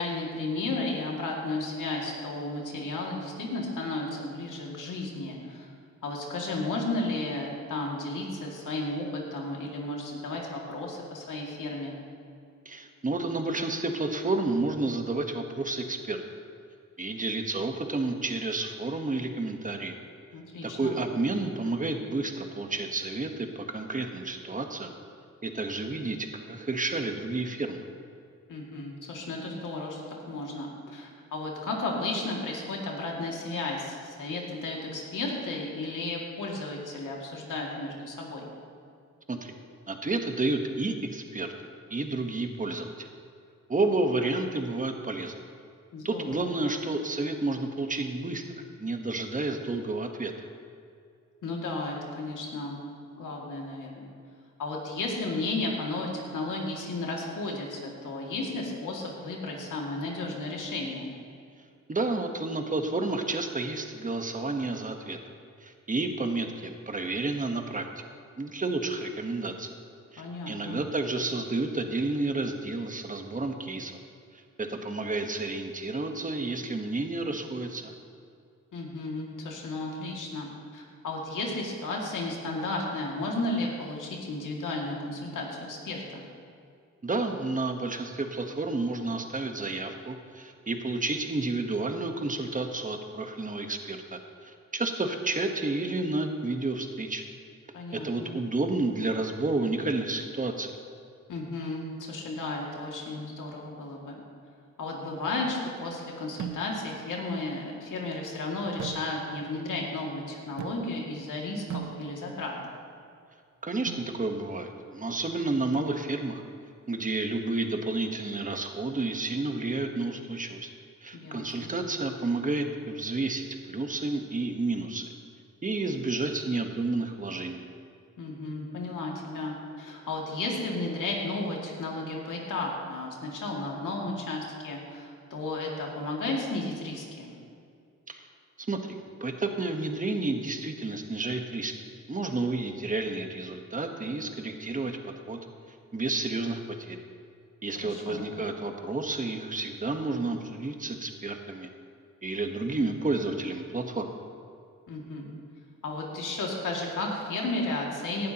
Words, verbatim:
реальные примеры и обратную связь, то материалы действительно становятся ближе к жизни. А вот скажи, можно ли там делиться своим опытом или, может, задавать вопросы по своей ферме? Но вот на большинстве платформ можно задавать вопросы экспертам и делиться опытом через форумы или комментарии. Такой Отлично. обмен помогает быстро получать советы по конкретным ситуациям и также видеть, как их решали другие фермы. Мгм. Слушай, ну это здорово, что так можно. А вот как обычно происходит обратная связь? Советы дают эксперты или пользователи обсуждают между собой? Смотри, ответы дают и эксперты, и другие пользователи. Оба варианты бывают полезны. Тут Здорово. главное, что совет можно получить быстро, не дожидаясь долгого ответа. Ну да, это, конечно, главное, наверное. А вот если мнения по новой технологии сильно расходятся, то есть ли способ выбрать самое надежное решение? Да, вот на платформах часто есть голосование за ответы и пометки «Проверено на практике» для лучших рекомендаций. Иногда Понятно. также создают отдельные разделы с разбором кейсов. Это помогает сориентироваться, если мнения расходятся. Мгм. Слушай, ну отлично. А вот если ситуация нестандартная, можно ли получить индивидуальную консультацию эксперта? Да, на большинстве платформ можно оставить заявку и получить индивидуальную консультацию от профильного эксперта. Часто в чате или на видеовстреч. Это вот Понятно. удобно для разбора уникальных ситуаций. Мгм. Слушай, да, это очень здорово было бы. А вот бывает, что после консультации фермы, фермеры все равно решают не внедрять новую технологию из-за рисков или затрат. Конечно, такое бывает, но особенно на малых фермах, где любые дополнительные расходы сильно влияют на устойчивость. Ясно. Консультация помогает взвесить плюсы и минусы и избежать необдуманных вложений. Мгм. Поняла тебя. А вот если внедрять новую технологию поэтапно, а сначала на одном участке, то это помогает снизить риски? Смотри, поэтапное внедрение действительно снижает риски. Можно увидеть реальные результаты и скорректировать подход без серьезных потерь. Если вот Хорошо. возникают вопросы, их всегда можно обсудить с экспертами или другими пользователями платформ. Мгм. А вот еще скажи, как фермеры оценивают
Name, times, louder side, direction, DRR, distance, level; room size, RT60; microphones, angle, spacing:
voice 1, 0.0-5.7 6.0-12.0 20.3-21.0 28.5-30.0 30.3-38.5 45.9-46.5 51.4-52.8 53.1-54.1 54.6-61.1 70.2-70.8 78.7-86.3 97.7-98.4 101.3-104.2 104.8-112.6 121.1-121.7 128.2-137.3 147.8-148.3 154.9-155.3 155.8-158.3, left 2 dB, 90° left, -2 dB, 2.3 m, -33 dB
voice 2, 12.6-16.2 17.0-20.0 20.6-24.9 25.4-27.8 39.3-39.5 39.9-41.5 41.9-43.1 43.7-45.3 46.0-50.3 61.9-65.2 65.6-67.8 68.4-69.7 70.1-74.0 74.6-77.9 87.0-97.2 97.9-100.7 113.6-116.4 116.9-120.7 121.0-125.1 125.6-127.7 138.1-138.2 138.6-141.7 142.1-145.4 145.9-147.0 147.6-151.7 152.2-154.2, right 2 dB, 25° right, 5 dB, 1.2 m, -31 dB
sound 1, 106.4-107.0 108.8-109.5 110.6-111.2 111.7-112.5 113.9-114.2 115.7-116.3, right 8 dB, 70° right, 0.8 m, -40 dB
18.0 x 12.0 x 3.0 m, 2.3 s
cardioid pair, 85°, 30 cm